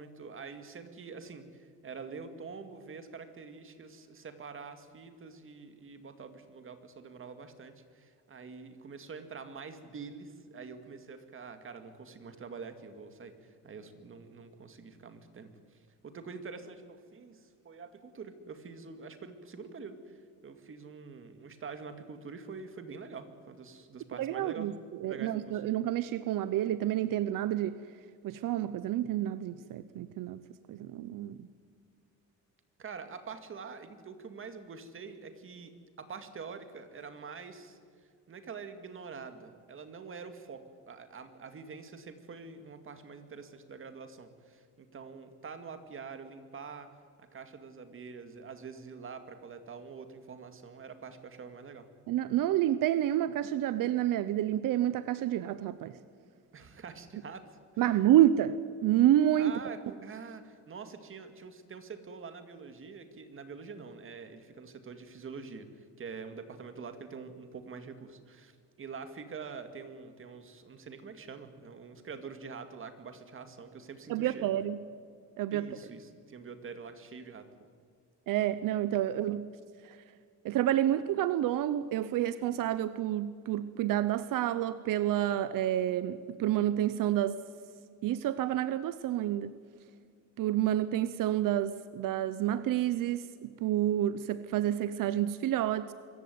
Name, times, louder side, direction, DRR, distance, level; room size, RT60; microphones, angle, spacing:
voice 1, 0.0-24.8 25.1-25.6 32.8-35.7 36.0-37.8 38.3-46.9 47.2-51.9 56.5-57.6 59.4-74.5 75.5-77.7, right 5 dB, 40° right, 8 dB, 2.2 m, -46 dB
voice 2, 24.2-24.7 25.0-27.8 28.2-30.4 30.7-31.5 52.1-55.9 57.8-58.6 58.8-59.6 74.1-74.8 75.4-75.7 78.3-79.5 79.8-80.0 80.4-87.4 88.0-89.5 90.4-95.9, right 12 dB, 80° right, 14 dB, 0.8 m, -29 dB
24.5 x 15.0 x 9.4 m, 2.2 s
cardioid pair, 135°, 32 cm